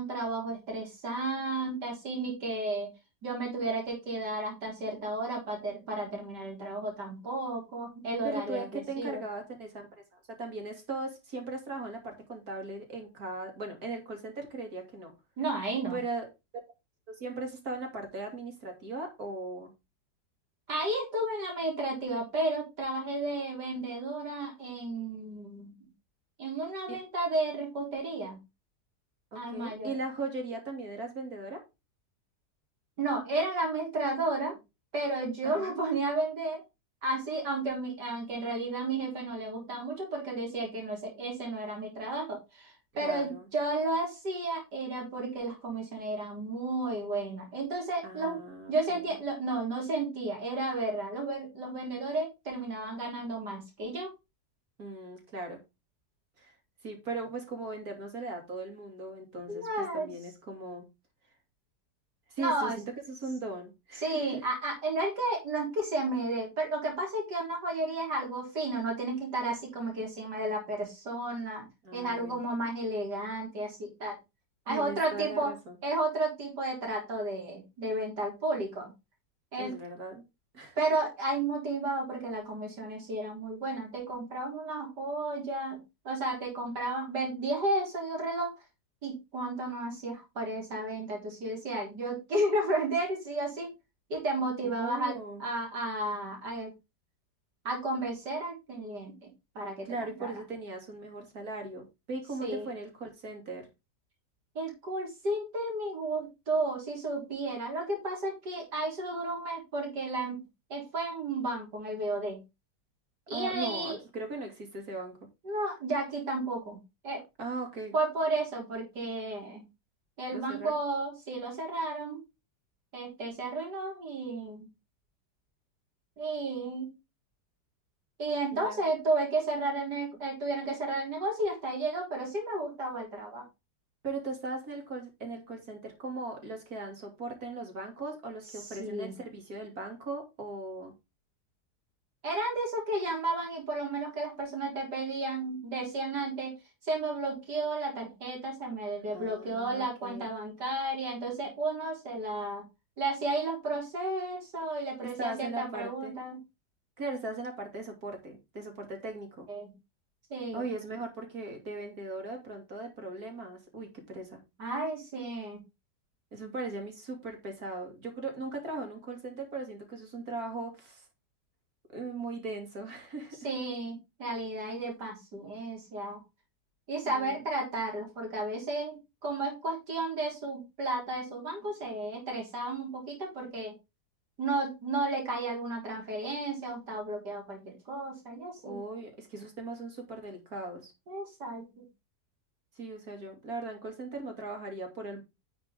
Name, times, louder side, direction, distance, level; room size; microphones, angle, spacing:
voice 1, 0.0-2.9 3.2-9.2 15.4-16.0 20.7-25.9 26.4-28.4 29.3-29.9 33.0-34.6 34.9-36.6 37.0-48.4 48.7-54.1 59.5-60.1 62.4-62.8 64.0-71.7 71.9-74.2 74.7-75.5 75.8-78.9 79.5-79.7 80.8-85.8 86.0-88.5 89.0-93.7 94.1-96.7 97.6-99.3 99.6-99.9 100.2-100.3 102.4-102.7 104.6-110.4 110.7-112.4 113.3-114.0 115.4-116.8 117.0-117.2 117.9-119.7 120.2-122.2 122.9-124.7 126.2-126.9 128.2-133.4 138.8-139.1 142.2-146.5 146.8-152.6 153.0-156.4 159.5-159.7 160.3-160.6 164.6-165.6 173.4-176.2 176.9-183.7 184.4-188.8 191.1-191.9, right 2 dB, 75° right, 4.3 m, -33 dB
voice 2, 8.2-15.1 15.9-16.3 17.1-19.7 26.9-27.0 29.3-31.6 35.4-35.8 43.0-43.5 48.0-49.2 54.8-55.6 56.4-56.5 56.8-60.9 62.3-64.4 71.8-72.4 74.7-75.8 79.6-80.2 80.5-80.8 94.6-95.4 99.8-103.7 113.3-115.3 117.4-117.9 120.3-120.7 128.5-128.8 134.0-140.9 149.1-150.3 155.0-156.1 157.0-159.5 160.5-164.4 166.3-171.0 171.9-173.5 177.1-177.5 188.6-190.9 192.8-195.2, right 3 dB, 60° right, 3.3 m, -39 dB
10.5 x 6.5 x 3.6 m
omnidirectional pair, 1.8 m